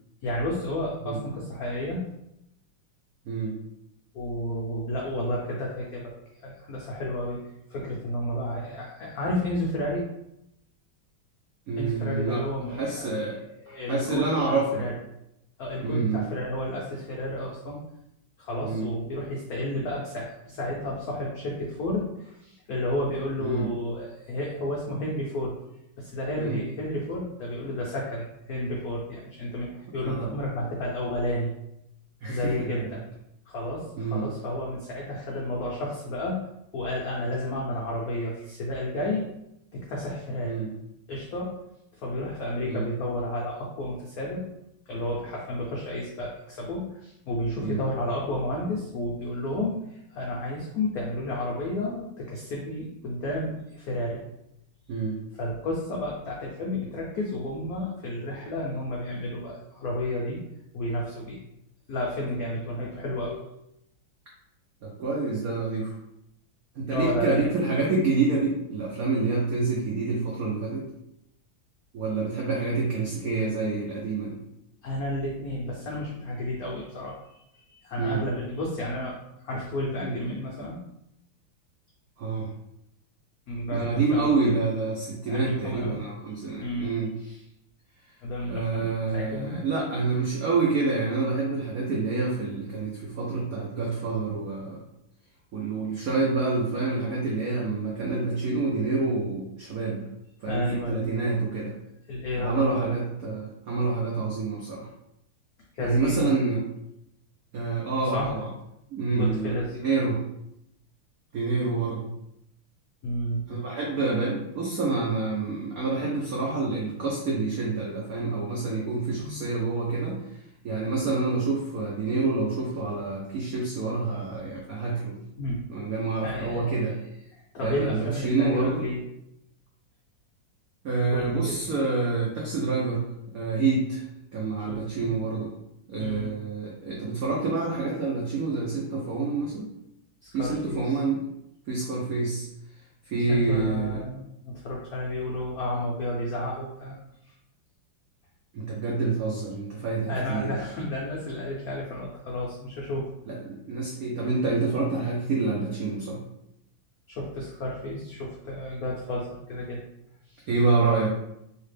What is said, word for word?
يعني بص، هو مم. اصلا قصه حقيقيه. مم. و- ولا والله بجد هتعجبك. احداثها حلوه قوي. فكره ان هم بقى، عارف انزو فيراري؟ انزو فيراري مم. ده اللي لا، هو حاسس يعني حاسس ان الجود انا بتاع اعرفهم. فيراري. اه الجود بتاع مم. فيراري هو اللي اسس فيراري اصلا. خلاص، مم. وبيروح يستقل بقى بسا... بساعتها بصاحب شركه فورد، اللي هو بيقول له، مم. ه- هو اسمه هنري فورد. بس ده مم. هنري هنري فورد ده بيقول له ده سكند هنري فورد، يعني مش انت من... بيقول له انت اه. عمرك ما هتبقى الاولاني زي جدك. خلاص مم. خلاص، فهو من ساعتها خد الموضوع شخصي بقى، وقال انا لازم اعمل عربية في السباق الجاي تكتسح فيراري. مم. قشطة. فبيروح في امريكا مم. بيدور على اقوى متسابق، اللي هو حرفيا بيخش اي سباق بيكسبه، وبيشوف مم. يدور على اقوى مهندس وبيقول لهم انا عايزكم تعملوا لي عربية تكسبني قدام فيراري. مم. فالقصة بقى بتاعت الفيلم بتركز وهم في الرحلة إن هم بيعملوا بقى العربية دي وبينافسوا بيها. لا، فيلم جامد ونهايته حلوة أوي. طب كويس، ده نضيف. انت اه ليك لا ليك في جامد. الحاجات الجديدة دي، الافلام اللي هي بتنزل جديد الفترة اللي فاتت، ولا بتحب الحاجات الكلاسيكية زي القديمة دي؟ أنا الاتنين، بس أنا مش بتاع جديد أوي بصراحة. أنا مم. أغلب اللي بص، يعني أنا عارف اتناشر أنجري مان مثلا. اه، ده ده قديم فيلم قوي، ده ده ستينات قديم أوي أوي. تقريبا او خمسينات. مم. مم. ده من الأفلام اللي آه لا، انا مش قوي كده يعني، انا بحب الحاجات اللي هي في ال... كانت في الفترة بتاعت جاد فاذر و... وال- والشاير بقى، اللي فاهم الحاجات اللي هي لما كان الباتشينو ودينيرو شباب، فاهم، في أيوه أيوه. الثلاثينات وكده. الإيرا دي عملوا أه. حاجات عملوا حاجات عظيمة بصراحة. يعني كازينو. مثلا اه, آه صح. طبعا. جود مم، فيلز. دينيرو دينيرو برضه. انا بحب ب- بص، انا انا انا بحب بصراحة ال- الكاست اللي يشدك ده، فاهم، او مثلا يكون في شخصية جوه كده. يعني مثلا انا بشوف دينيرو لو شفته على كيس شيبسي ورا ه- يعني هاكله من غير مؤاخذة، هو كده. طب إيه فاهم، الأفلام اللي الباتشينو بتعجبك برضه. ليه؟ قول آه لي كده. بص، آه تاكسي درايفر، آه هيت كان مع شفته. الباتشينو برضه. امم. آه طب اتفرجت بقى على حاجات لالباتشينو زي ستة في عمر مثلا؟ في ست في سكارفيس. عمان، في سكارفيس، في بس انت ما اتفرجتش عليه، بيقولوا اعمى وبيقعد يزعق وبتاع. انت بجد بتهزر، انت فايتك انا ده, كتير. ده الناس اللي قالت لي عليه، فانا قلت خلاص مش هشوف. لا، الناس ايه؟ طب انت انت اتفرجت على حاجات كتير لالباتشينو صح؟ شفت سكارفيس، شفت جاد فازر كده كده. ايه بقى رأيك؟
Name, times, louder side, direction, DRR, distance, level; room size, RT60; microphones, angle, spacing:
voice 1, 0.2-2.0 4.1-6.0 6.4-7.4 7.7-10.1 11.8-14.9 15.6-17.8 18.4-25.6 26.0-31.5 32.3-33.0 33.5-36.4 36.7-39.3 39.7-40.6 41.1-41.5 41.9-44.4 44.9-54.2 55.3-60.4 60.7-61.4 61.9-63.4 66.9-67.5 74.8-80.8 83.5-84.5 85.3-86.0 86.6-86.9 87.2-87.4 88.2-89.6 100.5-101.3 102.1-102.9 105.7-106.3 108.1-108.3 109.1-109.8 113.0-113.5 119.2-119.4 125.4-125.7 126.2-126.9 127.3-129.0 131.1-131.6 134.7-135.2 136.0-136.3 140.2-140.8 143.3-146.9 147.2-147.3 150.1-153.1 157.1-159.8 160.3-160.4, left 1 dB, 85° left, -3 dB, 0.8 m, -31 dB
voice 2, 11.7-12.4 12.8-13.4 13.7-14.9 15.8-16.3 18.6-18.9 23.4-23.7 26.4-26.6 29.9-30.3 32.2-32.9 34.0-34.2 40.4-40.7 42.7-42.9 47.6-47.8 54.9-55.2 64.8-65.9 66.7-70.9 71.9-74.4 78.0-78.2 80.0-80.2 82.2-82.5 83.7-87.1 88.5-94.8 95.5-100.0 100.4-101.7 102.4-104.9 105.8-106.6 107.5-108.5 108.9-110.2 111.3-112.1 113.5-120.2 120.6-125.2 125.7-127.0 127.6-128.9 130.8-133.1 133.3-134.0 134.3-135.5 135.9-139.7 140.3-141.2 141.7-142.5 143.1-144.0 148.5-150.5 153.3-156.2 160.5-161.1, right 3 dB, 80° right, -3 dB, 0.7 m, -27 dB
3.2 x 2.8 x 3.2 m, 0.81 s
omnidirectional pair, 2.3 m